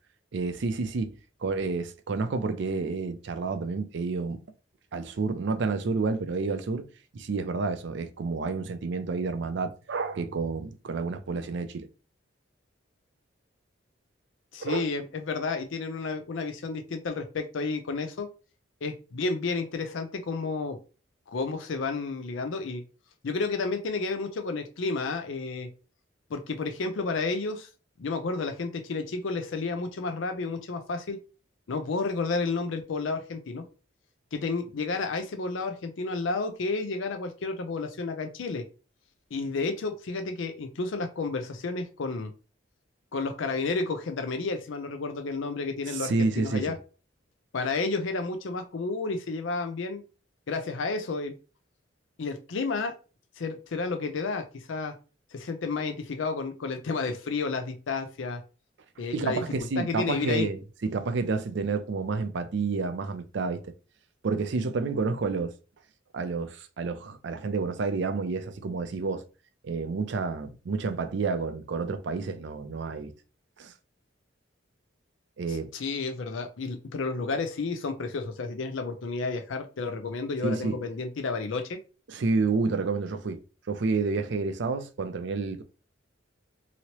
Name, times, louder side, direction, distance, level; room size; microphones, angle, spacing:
voice 1, 0.3-1.1 1.4-4.4 4.9-6.9 7.1-11.9 14.6-14.8 45.9-46.7 59.1-63.7 64.2-65.5 66.1-69.2 69.6-73.1 73.6-73.7 75.4-75.7 80.4-80.8 82.1-83.4 83.7-85.6, right 4 dB, 65° right, 0.5 m, -29 dB
voice 2, 14.5-18.3 18.8-20.8 21.3-22.8 23.2-25.7 26.3-27.7 28.0-31.2 31.7-33.6 34.3-38.6 39.3-42.3 43.1-46.8 47.5-50.0 50.5-51.3 52.2-53.0 53.4-54.9 55.3-58.4 59.0-59.4 59.8-60.5 75.5-81.8, left 3 dB, 75° left, 0.5 m, -31 dB
3.0 x 2.8 x 2.8 m
head